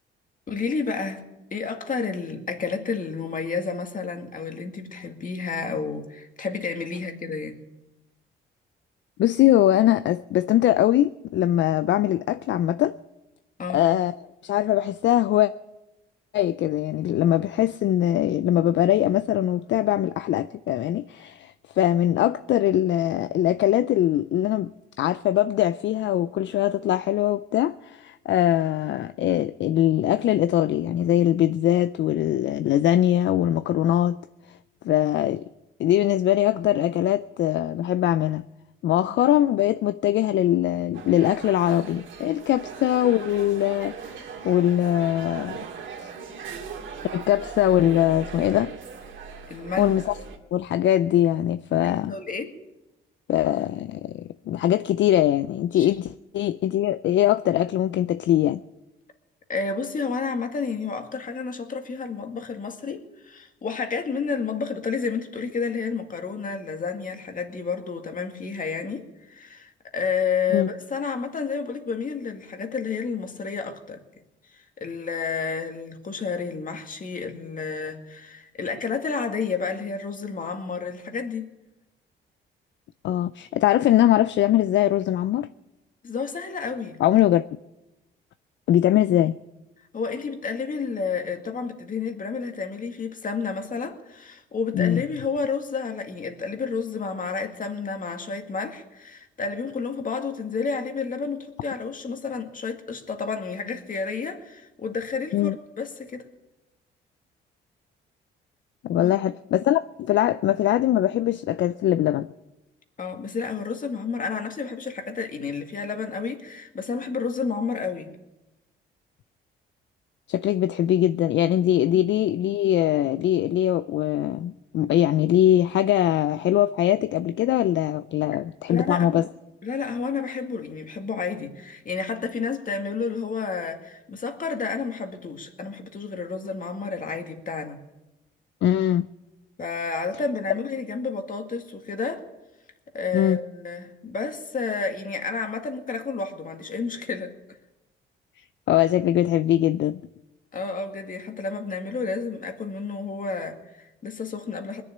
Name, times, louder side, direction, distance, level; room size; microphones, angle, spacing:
voice 1, 0.5-1.2 1.5-7.6 13.6-13.9 49.5-49.9 51.7-52.5 55.7-55.9 59.5-74.0 74.5-81.5 86.0-87.0 89.9-105.5 105.8-106.2 108.9-109.1 113.0-118.1 128.7-129.2 129.6-137.8 139.6-142.2 142.9-147.4 150.5-154.8, left 5 dB, 45° left, 2.1 m, -30 dB
voice 2, 9.2-13.0 13.7-14.1 14.4-15.5 16.3-24.7 25.0-34.2 34.8-35.4 35.8-38.4 38.8-45.6 46.0-46.1 47.1-48.7 49.8-50.1 50.5-52.2 53.3-58.6 70.5-70.7 83.0-85.5 87.0-87.5 88.7-89.4 94.7-95.0 105.3-105.6 108.8-112.3 120.3-129.3 138.6-139.1 143.1-143.4 148.7-150.0, left 12 dB, 65° left, 0.5 m, -22 dB
cafe ambience barcelona, 40.9-50.4, right 5 dB, 75° right, 2.3 m, -39 dB
20.5 x 7.0 x 10.0 m
cardioid pair, 90°, 20 cm